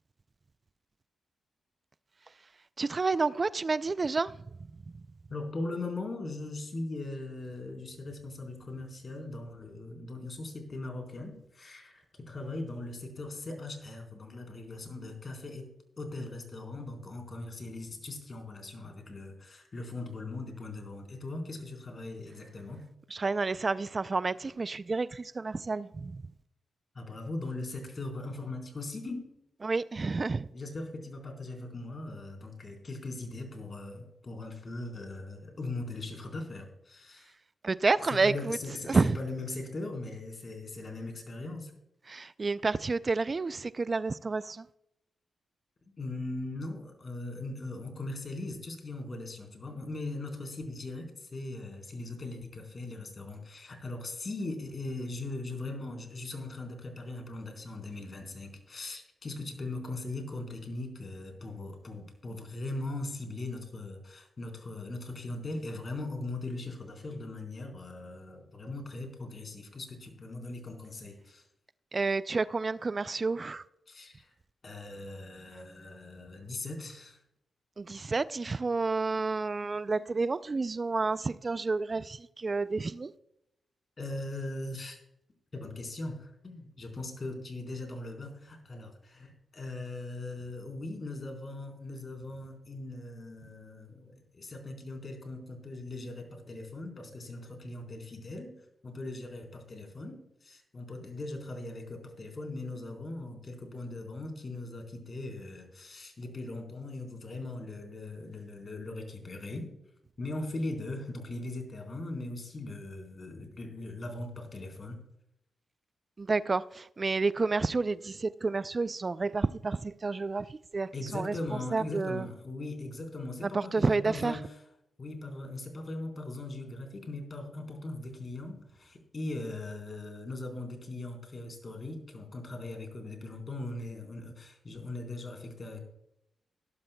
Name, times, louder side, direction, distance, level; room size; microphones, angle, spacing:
voice 1, 2.8-4.3 23.1-26.2 29.6-30.5 37.6-38.6 38.9-39.2 42.1-44.7 71.9-73.6 77.8-83.1 116.2-122.3 123.4-124.4, right 3 dB, 40° right, 0.4 m, -30 dB
voice 2, 5.3-15.7 16.0-22.8 26.9-29.3 30.5-37.3 38.1-41.7 46.0-71.5 73.9-74.3 74.6-77.2 84.0-85.0 85.5-98.6 98.8-109.7 110.2-115.0 120.9-124.6 125.0-135.8, left 2 dB, 45° left, 4.1 m, -39 dB
16.5 x 12.5 x 2.2 m
supercardioid pair, 55°, 0 cm